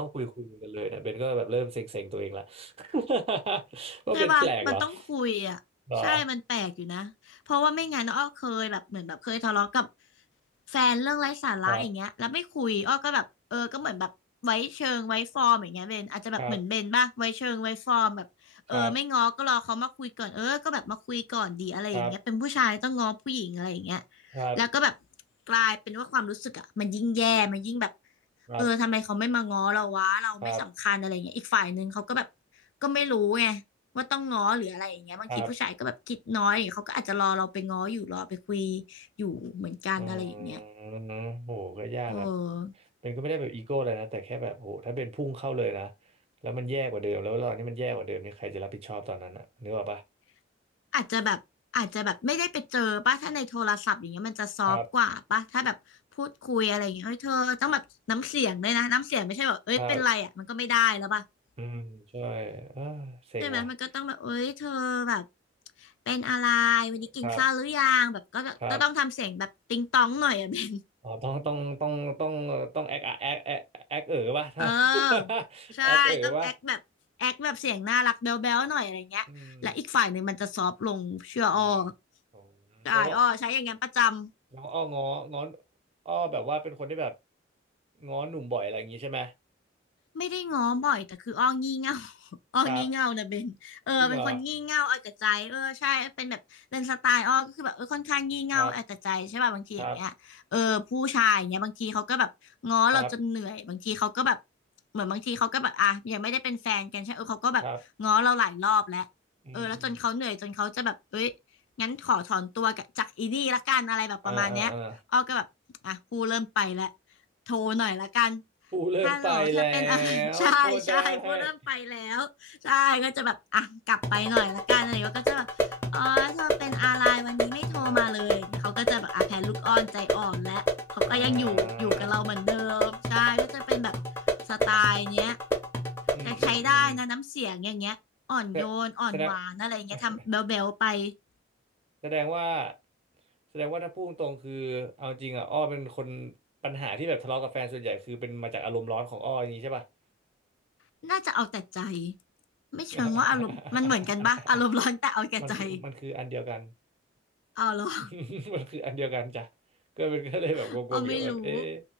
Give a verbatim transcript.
ต้องคุยคุยกันเลยนะเบนก็แบบเริ่มเซ็งๆตัวเองละว่าเป็นใช่ป่ะแปลกเหรอมันต้องคุยอ่ะเหรอใช่มันแปลกอยู่นะเพราะว่าไม่งั้นอ้อเคยแบบเหมือนแบบเคยทะเลาะกับแฟนเรื่องไร้สาคระอย่างเงี้ยรับแล้วไม่คุยอ้อก็แบบเออก็เหมือนแบบไว้เชิงไว้ฟอร์มอย่างเงี้ยเบนอาจจะแบครับบเหมือนเบนบ้างไว้เชิงไว้ฟอร์มแบบเออไม่ง้ครับอก็รอเขามาคุยก่อนเออก็แบบมาคุยก่อนดีอะไรอย่างเงี้ยเป็นครับผู้ชายต้องง้อผู้หญิงอะไรอย่างเงี้ยครับแล้วก็แบบกลายเป็นว่าความรู้สึกอ่ะมันยิ่งแย่มันยิ่งแบบ เออทำครับไมเขาไม่มาง้อเราวะเราไม่สำคัครับญอะไรเงี้ยอีกฝ่ายหนึ่งเขาก็แบบก็ไม่รู้ไงว่าต้องง้อหรืออะไรอย่างเงี้ยบางทีผู้ชายครับก็แบบคิดน้อยเขาก็อาจจะรอเราไปง้ออยู่รอไปคุยอยู่เหมือนกันอือะไรอย่างเงี้ยมโหก็ยากเอนะอเป็นก็ไม่ได้แบบอีโก้เลยนะแต่แค่แบบโหถ้าเป็นพุ่งเข้าเลยนะแล้วมันแย่กว่าเดิมแล้วตอนนี้มันแย่กว่าเดิมนี่ใครจะรับผิดชอบตอนนั้นอะนึกออกปะอาจจะแบบอาจจะแบบไม่ได้ไปเจอป่ะถ้าในโทรศัพท์อย่างเงี้ยมันจะซอครับฟต์กว่าป่ะถ้าแบบพูดคุยอะไรอย่างเงี้ยเฮ้ยเธอต้องแบบน้ำเสียงด้วยนะน้ำเสียงไม่ใช่แบบเอ้ยเป็นไรครับอ่ะมันก็ไม่ได้แล้วป่ะ อืมใช่อ่าเซ็งว่ะใช่ไหมมันก็ต้องแบบเอ้ยเธอแบบเป็นอะไรวันนี้กินข้าวหรือครับยังแบบก็ก็ต้องครับ ทำเสียงแบบติงตองหน่อยอะเบนอ๋อต้องต้องต้องต้องต้องแอคแอคแอคแอคเอ๋อป่ะเอถ้า อ ใช่แอคเอ๋อต้องป่ะแอคแบบแอคแบบเสียงน่ารักเบลเบลหน่อยอะไรเงี้ยอืมและอีกฝ่ายหนึ่งมันจะซอฟต์ลงเชื่ออ้ออ๋อใช่แล้วอ้อใช้อย่างงั้นประจำน้องอ้ององอนอ้อแบบว่าเป็นคนที่แบบง้อหนุ่มบ่อยอะไรอย่างงี้ใช่ไหมไม่ได้ง้อบ่อยแต่คืออ้องี่เง่าอ้องี่เง่าครับนะเบนเออจริงเหรอเป็นคนงี่เง่าเอาแต่ใจเออใช่เป็นแบบเป็นสไตล์อ้อก็คือแบบเออค่อนข้างงี่คเง่ารับเอาแต่ใจใช่ป่ะบางทีครับอย่างเงี้ยเออผู้ชายอย่างเงี้ยบางทีเขาก็แบบง้อเราจนครับเหนื่อยบางทีเขาก็แบบเหมือนบางทีเขาก็แบบอ่ะยังไม่ได้เป็นแฟนกันใช่เออเขาก็แบบครับง้อเราหลายรอบแล้วอืเออแล้วจนเขาเหนื่อยมจนเขาจะแบบเอ้ยงั้นขอถอนตัวกับจากอีนี่ละกันอะไรแบบปอ่าระมาณเนี้ยอ่าอ่าอ้อก็แบบอ่ะพูดเริ่มไปแล้วโทรหน่อยละกัน ผู้เริ่มไปฮัลโหลเธอแล้เป็นอะไร ว ใช่โทษได้ใช่พูดเริ่มไปแล้วใช่ก็จะแบบอ่ะกลับไปหน่อยละกันอะไรก็จะแบบอ๋อเธอเป็นอะไรวันนี้ไม่โทรมาเลยเขาก็จะแบบอ่ะแทนลูกอ้อนใจอ่อนและเขาก็อ่ยังอยู่าอยู่กับเราเหมือนเดิมใช่ก็จะเป็นแบบสไตล์เนี้ยอืมแต่ใช้ได้อืมอืมนะน้ำเสียงอย่างเงี้ยอ่อนโยนอ่อแสดง นหวานอะไรเงี้ยทำเบลเบลไปแสดงว่าแสดงว่าถ้าพูดตรงๆคือเอาจริงอ่ะอ้อเป็นคนปัญหาที่แบบทะเลาะกับแฟนส่วนใหญ่คือเป็นมาจากอารมณ์ร้อนของอ้ออย่างนี้ใช่ป่ะ น่าจะเอาแต่ใจไม่เชิงว่าอารมณ์มันเหมือนกันปะอารมณ์ร้อนแต่เอาแก่ใจมันคือมันคืออันเดียวกัน เอาเหรอ มันคืออันเดียวกันจ้ะก็เป็นก็เลยแบบงงๆอยู่เอาไม่รู้ แบบเอ๊ะ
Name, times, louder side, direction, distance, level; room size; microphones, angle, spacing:
voice 1, 0.0-4.8 5.9-6.2 11.7-11.9 16.4-16.6 18.7-18.9 21.9-22.1 24.3-24.6 28.5-28.7 30.4-30.6 35.3-35.5 40.0-42.3 43.0-45.9 46.4-50.0 54.7-54.8 59.8-60.0 61.6-63.7 67.2-67.4 68.6-68.8 71.0-73.6 73.9-76.5 79.3-79.7 81.7-81.8 82.3-82.5 82.9-83.2 84.6-85.6 86.1-87.1 88.0-89.3 92.6-92.8 94.0-94.4 98.5-98.7 99.8-100.0 102.9-103.1 107.6-107.8 109.4-110.0 114.2-115.0 118.7-121.5 127.6-128.0 131.1-132.1 136.1-137.0 138.5-138.6 139.1-139.3 139.9-140.1 142.0-142.7 143.5-146.3 146.6-149.8 152.9-153.5 153.8-154.3 155.4-156.7 158.1-159.5 160.0-161.8, right 3 dB, 35° right, 0.5 m, -32 dB
voice 2, 4.1-5.6 6.0-9.9 10.7-13.2 13.5-14.1 14.4-18.2 18.7-24.0 24.6-24.9 25.5-27.9 28.6-32.3 32.8-33.6 33.9-40.6 42.1-42.7 50.9-51.4 51.7-55.7 56.2-57.8 58.1-61.2 63.4-65.2 66.1-70.8 74.6-75.3 75.8-76.8 77.2-81.9 82.8-84.3 90.1-92.1 92.5-96.4 96.7-100.1 100.5-102.3 102.6-104.4 104.9-107.6 108.0-109.0 109.5-111.3 111.8-114.7 115.1-115.4 115.8-116.9 117.5-118.4 119.0-125.5 125.9-130.6 130.9-133.9 134.5-135.4 136.2-138.0 138.3-141.1 151.0-152.1 152.7-155.8 157.6-158.2 160.7-161.6, left 7 dB, 80° left, 0.4 m, -28 dB
sound 1, 124.0-136.6, left 1 dB, 15° left, 0.5 m, -30 dB
2.6 x 2.5 x 2.9 m
head